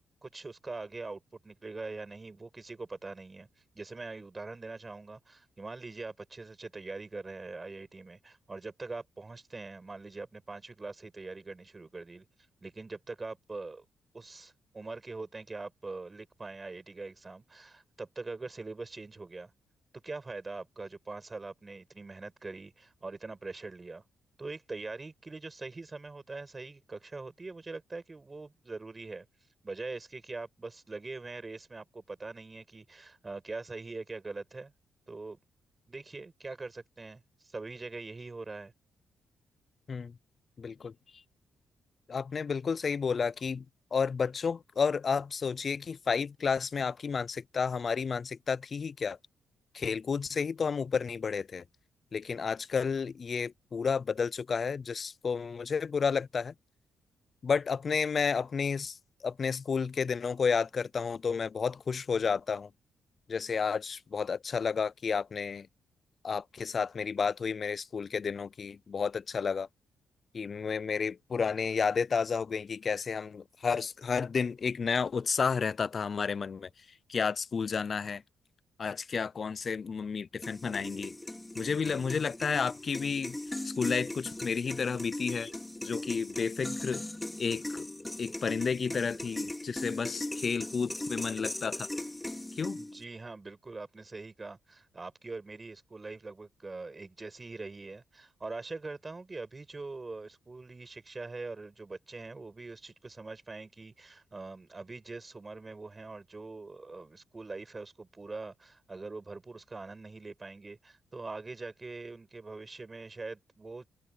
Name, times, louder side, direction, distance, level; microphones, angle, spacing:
voice 1, 0.2-3.5 3.7-12.3 12.6-13.8 14.1-19.5 20.0-24.0 24.4-29.3 29.6-34.7 35.1-35.4 35.9-38.7 81.6-82.1 92.7-113.8, right 3 dB, 25° right, 8.0 m, -43 dB
voice 2, 40.6-40.9 42.1-43.6 43.9-49.2 49.7-51.6 52.1-56.5 57.4-59.0 59.2-62.7 63.3-65.7 66.2-69.7 70.3-76.7 77.1-78.2 78.8-81.1 81.6-83.4 83.6-85.5 85.8-87.0 87.4-87.8 88.2-91.9 92.6-92.8, left 5 dB, 45° left, 0.5 m, -31 dB
sound 1, 80.4-93.0, left 1 dB, 15° left, 3.6 m, -39 dB
cardioid pair, 75°, 0 cm